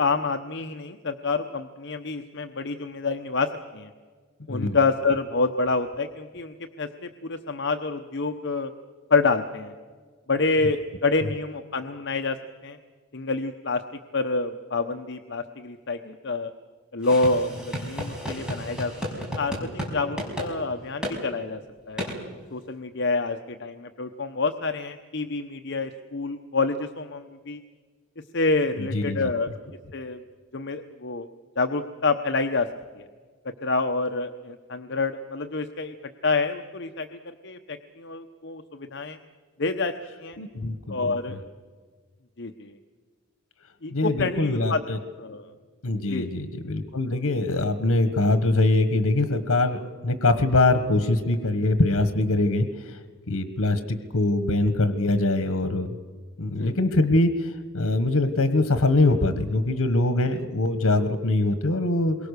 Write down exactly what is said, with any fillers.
आम आदमी ही नहीं, सरकार और कंपनियाँ भी इसमें बड़ी ज़िम्मेदारी निभा सकती हैं। हुँ, उनका असर बहुत बड़ा होता है क्योंकि उनके फैसले पूरे समाज और उद्योग पर डालते हैं। बड़े हुँ, कड़े नियम और कानून बनाए जा सकते हैं, सिंगल यूज़ प्लास्टिक पर पाबंदी, प्लास्टिक रिसाइकिल का लॉ मतलब जून के लिए बनाए जा सकते हैं। सार्वजनिक जागरूकता अभियान भी चलाया जा सकता है। सोशल मीडिया है आज के टाइम में प्लेटफ़ॉर्म बहुत सारे हैं, टीवी, मीडिया, स्कूल, कॉलेजेसों में भी इससे जी, रिलेटेड जी। इससे जो मैं वो जागरूकता फैलाई जा सकती है। कचरा और अ, संग्रहण मतलब जो इसका इकट्ठा है उसको रिसाइकिल करके फैक्ट्रियों को सुविधाएँ दे जा सकती हैं बिल्कुल, और बिल्कुल। जी, जी। इको जी, फ्रेंडली बिल्कुल आप उत्पादन अ, जी, जी, जी, जी, बिल्कुल। देखिए, आपने कहा तो सही है कि देखिए सरकार ने काफ़ी बार कोशिश भी करी है, प्रयास भी करे गए कि प्लास्टिक को बैन कर दिया जाए और उम, जी, लेकिन फिर भी अ, मुझे लगता है कि वो सफल नहीं हो पाते क्योंकि जो लोग हैं वो जागरूक नहीं होते और वो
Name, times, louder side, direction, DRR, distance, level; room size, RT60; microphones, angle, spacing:
voice 1, 0.0-3.9 4.5-8.7 9.1-9.7 10.3-12.4 12.6-12.8 13.1-13.8 14.1-16.5 16.9-21.6 21.9-22.1 22.5-27.6 28.3-30.2 30.5-31.3 31.6-32.7 32.9-33.1 33.6-35.9 36.2-39.2 39.6-39.9 40.2-40.4 40.9-41.4 42.4-42.8 43.8-44.8 45.2-45.5 46.1-46.3 56.6-56.8, left 3 dB, 50° left, 6 dB, 0.9 m, -27 dB
sound 1, 17.0-19.9 20.2-20.5 21.0-21.2 22.0-22.1, equal, 5° right, 5.3 m, -32 dB
voice 2, 28.8-29.3 40.4-41.4 43.9-45.0 45.8-55.9 56.4-62.2, left 2 dB, 80° left, 9 dB, 1.4 m, -23 dB
28.0 x 23.5 x 6.7 m, 1.5 s
head